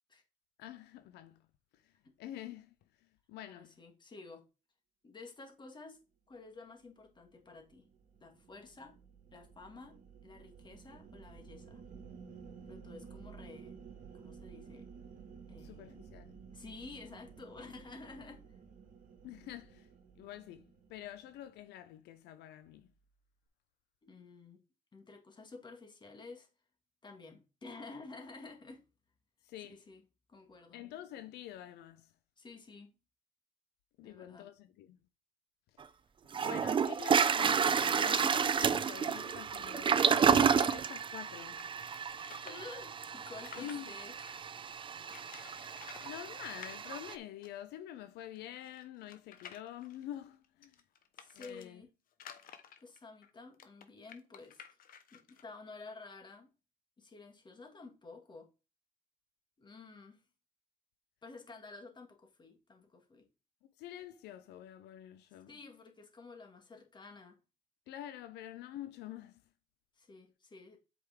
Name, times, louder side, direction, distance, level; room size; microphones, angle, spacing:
voice 1, 0.6-1.4 1.7-1.9 2.2-2.8 3.0-3.7 15.6-16.4 19.2-19.9 20.2-22.9 29.4-29.8 30.7-32.1 34.0-35.0 36.4-41.8 43.5-43.9 46.0-50.8 51.3-51.8 63.8-65.6 67.9-69.4, left 12 dB, 85° left, 0.6 m, -47 dB
voice 2, 3.5-4.4 5.0-6.0 6.3-7.8 8.2-9.0 9.3-11.8 12.7-13.8 14.1-14.9 15.5-16.1 16.5-18.5 24.0-24.6 24.9-26.5 27.0-28.9 29.6-30.0 30.3-30.8 32.4-32.9 34.0-34.5 42.4-44.1 51.2-51.9 52.8-54.6 55.1-56.5 57.0-58.5 59.6-60.3 61.2-63.3 65.5-67.4 70.0-70.8, left 3 dB, 25° left, 2.0 m, -51 dB
sound 1, 7.1-21.5, right 6 dB, 55° right, 1.9 m, -54 dB
Toilet flush, 35.8-35.9 36.3-47.1, right 6 dB, 30° right, 0.5 m, -31 dB
sound 2, 41.6-44.5 45.1-46.1 46.4-46.7 47.4-47.5 47.7-47.8 48.4-51.7 52.1-55.4, left 8 dB, 55° left, 1.1 m, -53 dB
7.9 x 5.0 x 3.6 m
cardioid pair, 110°, 17 cm